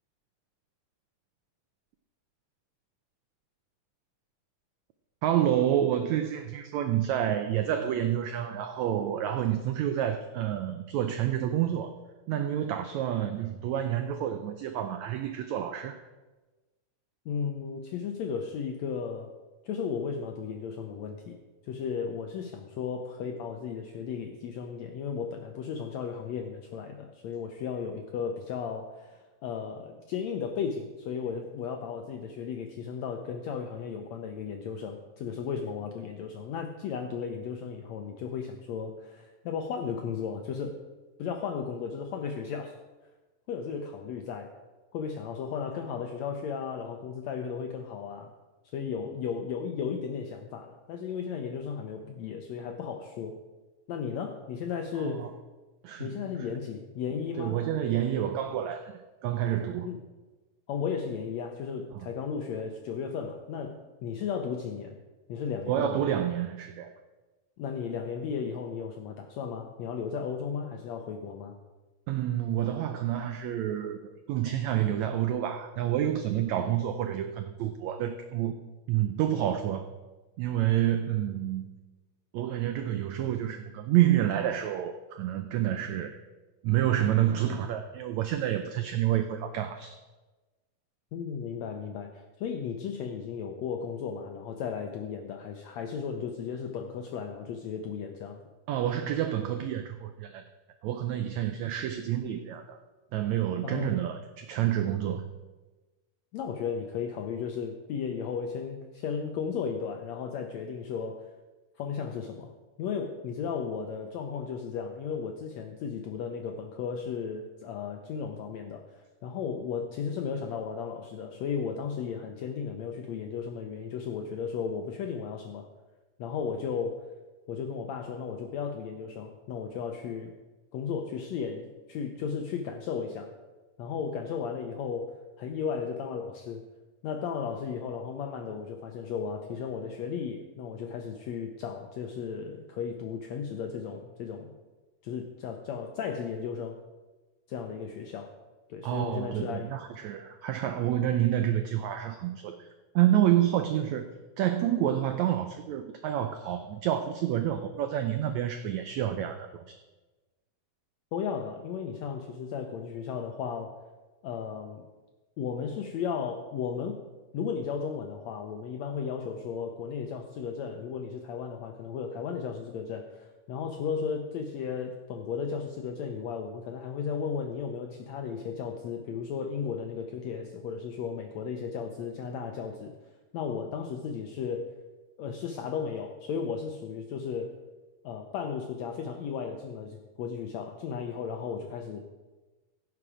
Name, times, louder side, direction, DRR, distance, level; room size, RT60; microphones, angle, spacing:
voice 1, 5.2-11.9 12.3-16.0 55.0-55.3 55.8-56.5 57.4-59.9 61.9-62.1 65.7-66.9 72.1-78.5 78.9-79.9 80.4-81.7 82.3-86.2 86.6-90.0 98.7-100.4 100.8-102.8 103.1-105.3 148.8-152.7 152.9-154.1 154.4-159.8, right 11 dB, 90° right, 8 dB, 1.5 m, -28 dB
voice 2, 17.2-19.3 19.6-21.4 21.6-40.8 41.2-42.7 43.5-44.5 44.9-48.3 48.6-53.4 53.9-55.3 56.0-57.6 59.8-60.0 60.7-65.0 65.3-66.1 67.6-71.5 91.1-98.4 103.6-104.1 106.3-111.3 111.8-112.5 112.8-125.7 126.2-127.1 127.5-130.3 130.7-133.3 133.8-136.6 137.0-144.5 145.0-146.8 147.5-148.3 148.7-149.7 161.1-163.8 164.2-164.8 165.4-167.0 167.3-182.9 183.3-184.7 185.2-187.6 188.0-192.1, left 6 dB, 80° left, 4 dB, 1.6 m, -35 dB
16.0 x 6.0 x 4.9 m, 1.2 s
omnidirectional pair, 3.9 m